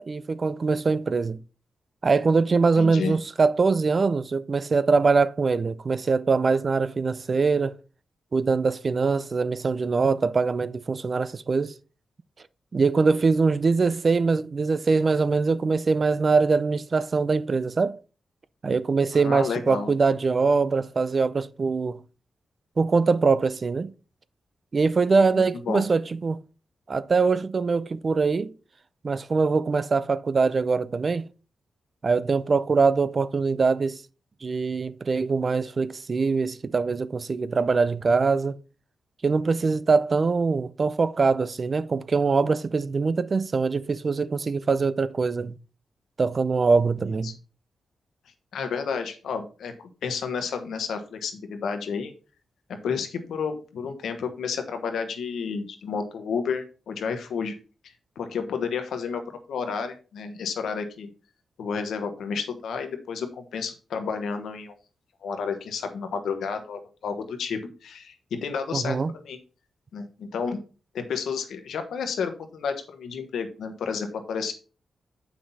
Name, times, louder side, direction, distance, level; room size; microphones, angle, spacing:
voice 1, 0.0-1.4 2.0-7.8 8.3-11.7 12.7-18.0 18.6-22.0 22.8-23.9 24.7-26.4 26.9-28.5 29.0-31.3 32.0-34.0 34.4-38.6 39.2-45.6 46.2-47.4 68.7-69.1, right 4 dB, 45° right, 0.5 m, -23 dB
voice 2, 2.8-3.2 19.1-19.9 25.3-25.8 47.2-47.3 48.5-52.1 52.7-57.5 58.2-59.2 59.5-61.1 61.6-64.7 65.2-68.1 68.4-69.4 69.9-70.6 70.9-74.5, left 6 dB, 85° left, 1.2 m, -31 dB
7.5 x 6.0 x 4.1 m
cardioid pair, 65°, 0 cm